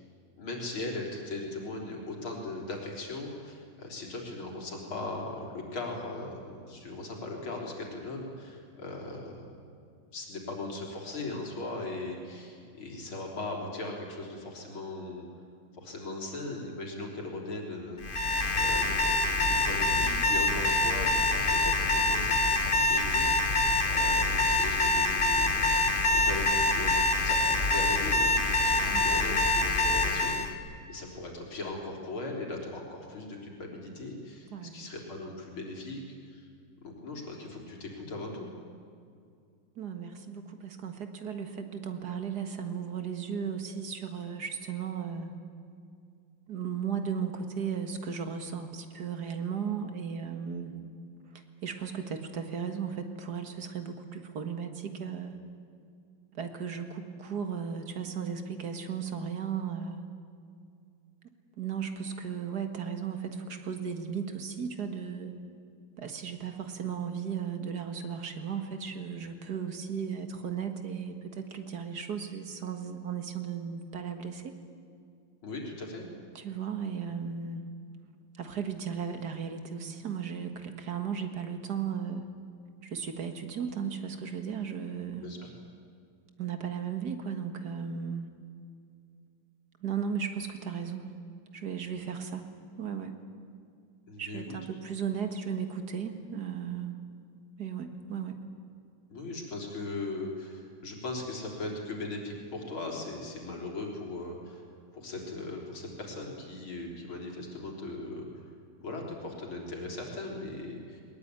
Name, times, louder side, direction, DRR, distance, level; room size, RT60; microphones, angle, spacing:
voice 1, 0.4-9.5 10.1-15.3 15.8-18.3 18.5-25.6 26.1-36.5 36.8-38.5 75.4-76.1 85.2-85.5 94.1-94.5 99.1-104.6 104.9-108.5 108.8-111.0, left 2 dB, 85° left, -1 dB, 4.6 m, -39 dB
Alarm, 18.0-30.5, left 2 dB, 30° left, 1.3 m, -25 dB
voice 2, 34.5-34.9 39.8-45.3 46.5-50.8 51.6-55.4 56.4-60.1 61.6-65.3 66.0-74.5 76.4-77.6 78.4-82.3 82.8-85.3 86.4-88.3 89.8-91.1 91.5-92.5 92.8-93.1 94.2-97.0 97.6-98.4, right 7 dB, 50° right, 7 dB, 2.1 m, -35 dB
21.0 x 20.5 x 9.6 m, 2.3 s
omnidirectional pair, 2.2 m